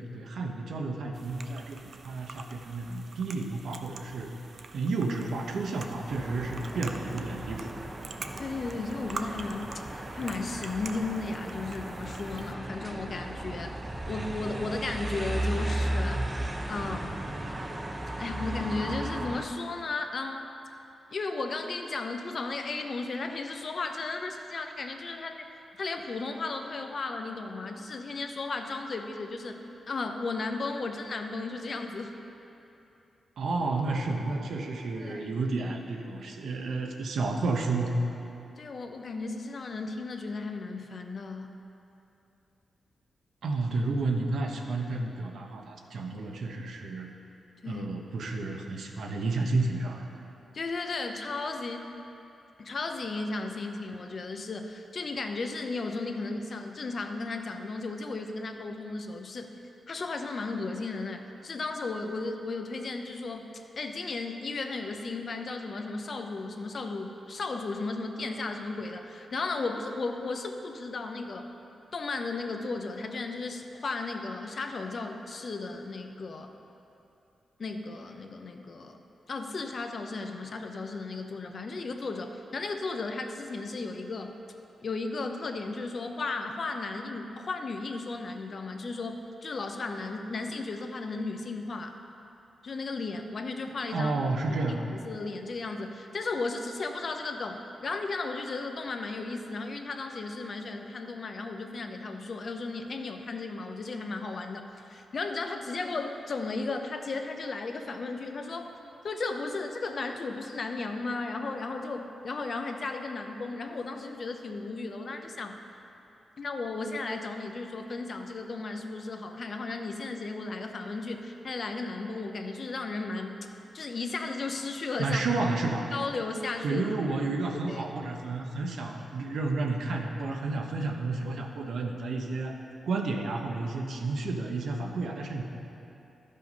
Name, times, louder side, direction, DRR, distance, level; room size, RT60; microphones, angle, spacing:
voice 1, 0.0-4.3 4.7-7.7 33.4-37.9 43.4-47.1 47.6-50.0 93.9-94.8 125.0-125.9 126.6-132.6 132.9-135.4, right 3 dB, 75° right, 2 dB, 1.0 m, -31 dB
sound 1, 1.1-12.5, right 4 dB, 60° right, 0.5 m, -45 dB
sound 2, 6.1-19.4, right 1 dB, 20° right, 0.8 m, -35 dB
voice 2, 8.4-16.2 16.7-17.1 18.2-20.5 21.1-25.4 25.8-29.6 29.9-32.1 35.0-35.4 38.6-41.5 47.6-47.9 50.5-51.9 52.6-59.5 59.9-63.5 63.8-71.5 71.9-76.5 77.6-79.0 79.3-84.4 84.8-91.9 92.6-94.1 94.7-94.8 95.0-108.7 109.0-115.6 116.4-123.5 123.7-125.2 125.9-126.8 127.5-127.8, left 3 dB, 50° left, 5 dB, 0.7 m, -35 dB
12.5 x 5.5 x 5.4 m, 2.8 s
cardioid pair, 90°, 0 cm